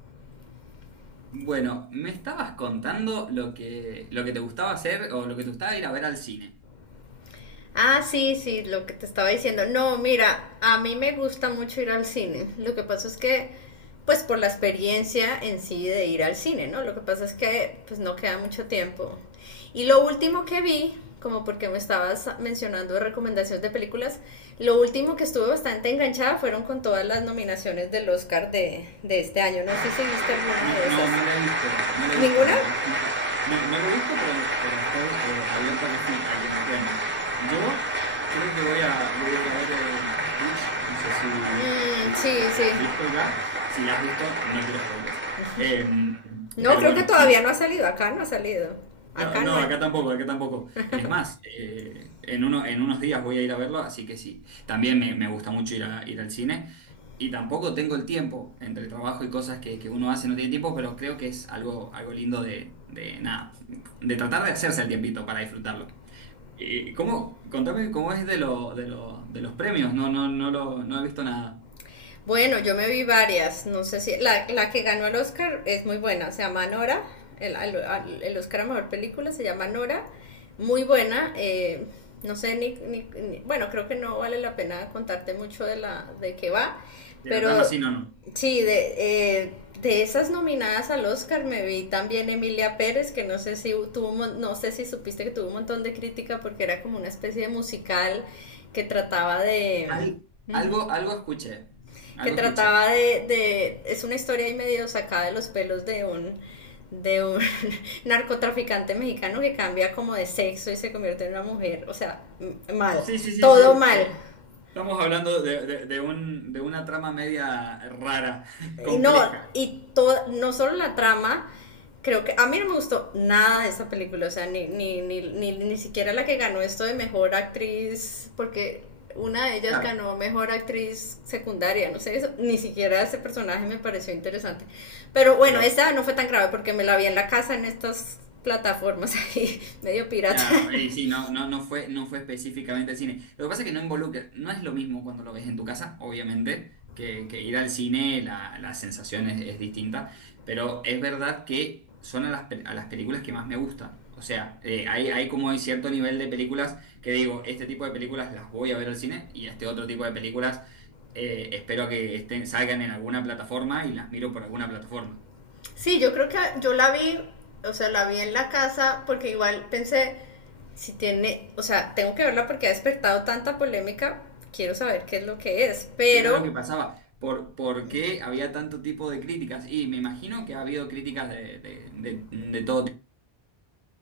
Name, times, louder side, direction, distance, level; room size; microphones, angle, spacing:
voice 1, 1.3-6.5 30.6-37.9 38.3-41.8 42.0-47.3 49.2-56.9 57.2-66.3 66.6-71.6 87.2-88.0 99.9-100.2 100.5-101.7 102.2-102.7 113.0-114.1 114.8-119.3 129.7-129.9 135.4-135.7 140.3-146.7 147.0-160.9 161.1-165.2 176.1-182.9, right 5 dB, 50° right, 0.8 m, -29 dB
voice 2, 7.7-8.9 9.2-13.6 14.1-31.1 32.1-32.8 41.5-42.8 45.4-45.6 46.6-48.8 49.2-49.7 50.8-51.1 71.9-80.1 80.6-81.9 82.2-87.7 88.4-100.1 100.5-100.8 102.0-114.2 118.8-121.6 122.0-128.8 129.2-138.0 138.4-140.8 165.8-167.2 167.6-170.2 170.8-174.2 174.5-176.5, left 4 dB, 55° left, 0.6 m, -24 dB
sound 1, 29.7-46.2, right 1 dB, 20° right, 0.3 m, -28 dB
3.5 x 2.3 x 3.3 m
omnidirectional pair, 1.0 m